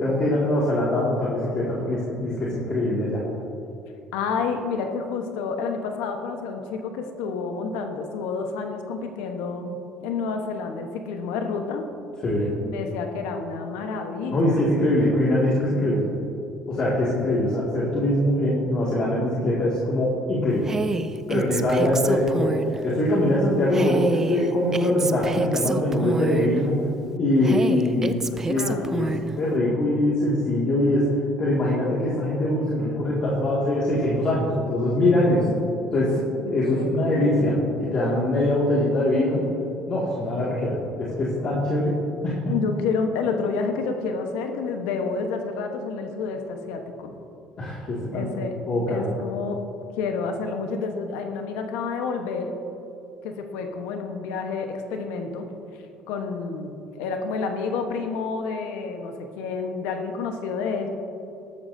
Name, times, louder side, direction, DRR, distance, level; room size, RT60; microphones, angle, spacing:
voice 1, 0.0-3.2 12.2-12.5 14.3-16.1 16.7-20.7 21.3-22.6 22.8-26.8 27.2-28.1 28.5-31.1 31.4-35.5 35.9-39.4 39.9-41.9 42.2-42.5 47.6-48.3 48.7-49.0, left 1 dB, 45° left, -6 dB, 2.1 m, -23 dB
voice 2, 4.1-11.9 12.6-14.7 27.7-29.2 36.3-37.2 42.5-47.1 48.1-48.5 48.9-49.6 50.0-52.5 53.2-55.5 56.1-60.9, left 4 dB, 85° left, 5 dB, 1.1 m, -29 dB
Female speech woman speaking, 20.6-22.8 23.7-26.6 27.4-29.3, right 3 dB, 20° right, 0.5 m, -27 dB
13.5 x 12.0 x 2.7 m, 2.9 s
supercardioid pair, 100°, 2 cm